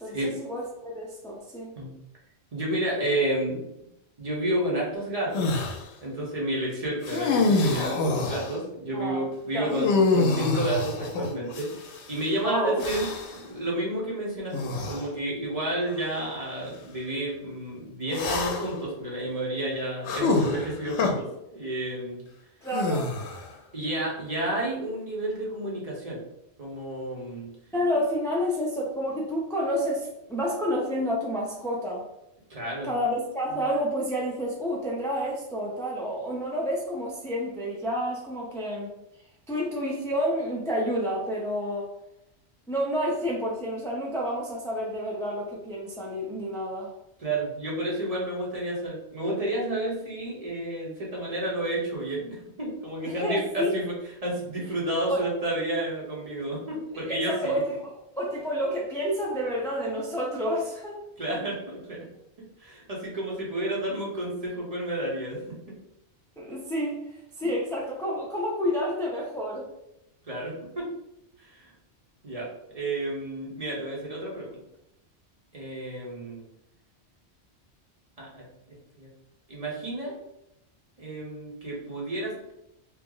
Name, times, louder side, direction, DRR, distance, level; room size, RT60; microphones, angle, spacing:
voice 1, 0.0-1.8 8.9-9.2 9.5-9.8 12.4-12.8 22.6-23.1 27.7-32.0 32.8-38.9 39.5-41.9 42.7-46.9 53.2-53.7 55.1-55.3 57.1-61.0 66.4-67.0 67.4-69.7, equal, 5° left, -3 dB, 0.3 m, -29 dB
voice 2, 2.5-3.6 4.2-5.5 6.0-21.3 21.5-22.2 23.7-26.2 26.6-27.5 32.5-32.9 33.5-33.7 47.2-57.6 61.2-62.0 62.6-65.7 70.2-70.9 71.4-71.7 72.2-74.6 75.5-76.4 78.2-79.1 79.5-80.2 81.0-82.5, right 1 dB, 35° right, -4 dB, 0.9 m, -31 dB
sound 1, 5.3-5.8 7.0-8.6 9.7-12.0 12.8-13.4 14.5-15.0 15.9-16.0 18.1-18.8 20.1-21.1 22.7-23.5, left 3 dB, 80° left, 0.8 m, -26 dB
3.0 x 2.0 x 3.7 m, 0.84 s
omnidirectional pair, 1.1 m